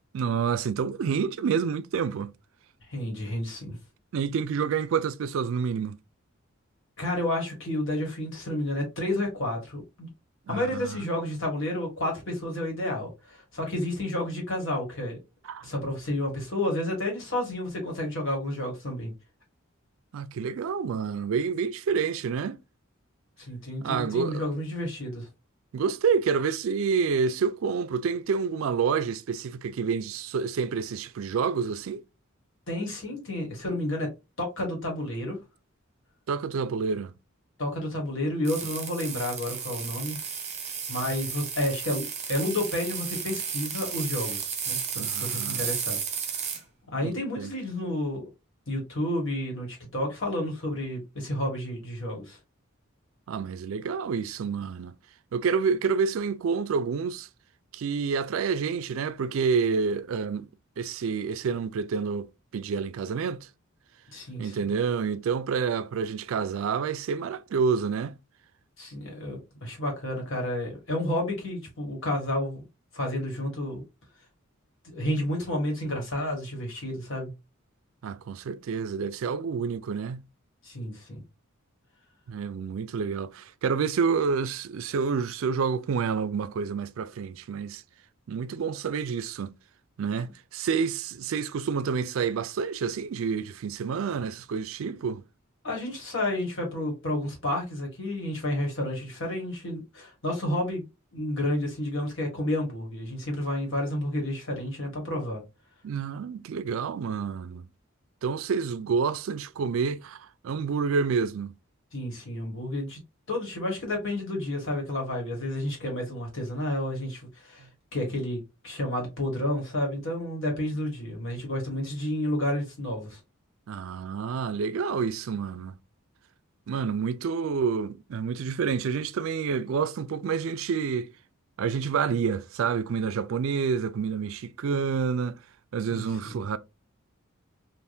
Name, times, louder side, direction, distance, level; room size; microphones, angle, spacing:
voice 1, 0.1-2.3 4.1-6.0 10.5-11.0 15.4-15.7 20.1-22.6 23.8-24.4 25.7-32.0 36.3-37.1 41.0-41.1 45.0-45.6 47.0-47.5 53.3-54.9 55.3-57.3 57.7-60.5 60.8-63.5 64.4-68.2 78.0-80.2 82.3-87.8 88.3-89.6 90.0-95.2 105.8-107.7 108.2-111.5 123.7-125.8 126.7-131.1 131.6-135.4 135.7-136.6, right 6 dB, 70° right, 0.3 m, -28 dB
voice 2, 2.9-3.8 7.0-10.1 10.5-15.2 15.6-19.1 23.5-25.3 32.7-34.1 34.4-35.4 37.6-40.2 40.9-46.0 46.9-48.3 48.7-52.4 64.1-64.5 68.8-72.6 72.9-73.8 74.9-77.3 80.6-81.2 95.6-100.8 101.1-105.4 111.9-113.0 113.3-117.6 117.9-123.2 135.9-136.4, left 1 dB, 65° left, 1.6 m, -30 dB
sound 1, 38.4-46.6, right 7 dB, 30° right, 0.8 m, -33 dB
3.4 x 2.5 x 2.6 m
head